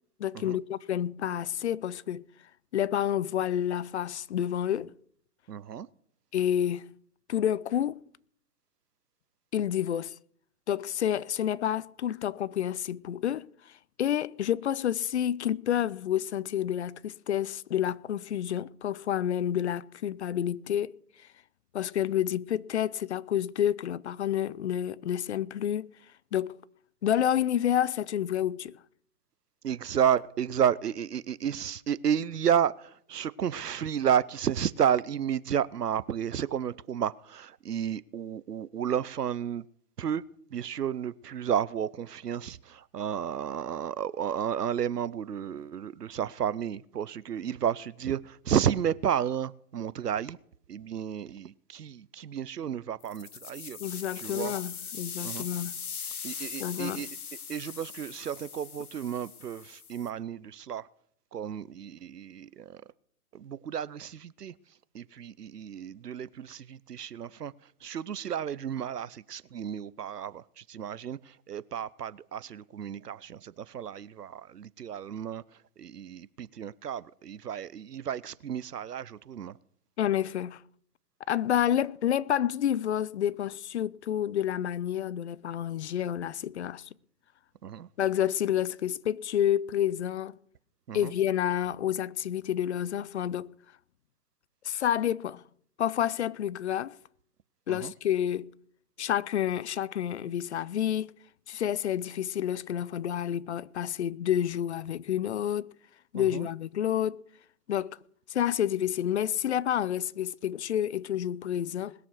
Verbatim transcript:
Donc, ils ne Mhm, comprennent pas assez parce que les parents voilent la face devant eux mhm, et tout d'un coup, ils divorcent. Donc, c'est- ce n'est pas tout le temps compréhensible pour eux. Et je pense aussi qu'ils peuvent ressentir de la tristesse, de la confusion, parfois même de la culpabilité, parce qu'elle me dit peut-être c'est à cause d'eux que leurs parents ne, ne, ne s'aiment plus. Donc, dans leur univers, c'est une vraie rupture. exact, exact. Et, et- et- et- et- et il y a ce conflit-là qui s'installe immédiatement après. C'est comme un trauma. Et où, où- où l'enfant peut, bien sûr, ne plus avoir confiance en, en- en les membres de, de- de sa famille. Parce qu'il va se dire, si mes parents m'ont trahi, eh bien, qui, qui, bien sûr, ne va pas me trahir, tu vois? Exactement, Mhm. exactement. Et, et- et- Exactement. et- et- et je pense que certains comportements peuvent émaner de cela, comme et- et, euh, beaucoup d'agressivité et puis et- et de l'impulsivité chez l'enfant, surtout s'il avait du mal à s'exprimer auparavant. Tu t'imagines, euh, pas, pas de- assez de communication. Cet enfant-là, il va littéralement et- et péter un câble. Il va, il va exprimer sa rage autrement. En effet. Ah ben, l'im- l'impact du divorce dépend surtout de la manière dont les parents gèrent la séparation. Mhm, Par exemple, s'ils restent respectueux, présents et mhm, viennent à- aux activités de leurs enfants. Donc, ça dépend. Parfois, c'est plus grave mhm, lorsque chacun, chacun vit sa vie. Tu sais, c'est difficile lorsque l'enfant doit aller pa- passer deux jours avec une autre, deux jours mhm, avec l'autre. Donc, c'est assez difficile. Mais si les parents restent respectueux et toujours présents,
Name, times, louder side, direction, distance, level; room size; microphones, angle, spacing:
voice 1, 0.2-2.3 2.7-4.9 6.3-6.9 7.3-8.0 9.5-10.2 10.7-13.5 14.0-21.0 21.7-25.9 26.3-26.6 27.0-28.7 53.8-55.7 56.6-57.0 80.0-80.6 81.3-86.8 88.0-90.4 90.9-93.5 94.6-95.4 95.8-97.0 97.7-98.5 99.0-101.1 101.5-105.7 106.1-107.2 107.7-108.0 108.3-111.9, left 10 dB, 50° left, 0.5 m, -29 dB
voice 2, 5.5-5.9 29.6-39.6 40.0-40.2 40.5-50.4 50.7-54.5 55.2-55.5 56.2-57.1 57.5-60.9 61.3-62.8 63.3-64.5 64.9-67.5 67.8-75.4 75.8-79.6 87.6-87.9 90.9-91.1 97.7-97.9 106.1-106.5, right 9 dB, 85° right, 0.7 m, -32 dB
spin out, 53.0-60.1, left 7 dB, 65° left, 1.8 m, -41 dB
20.5 x 7.0 x 6.1 m
hypercardioid pair, 135°, 46 cm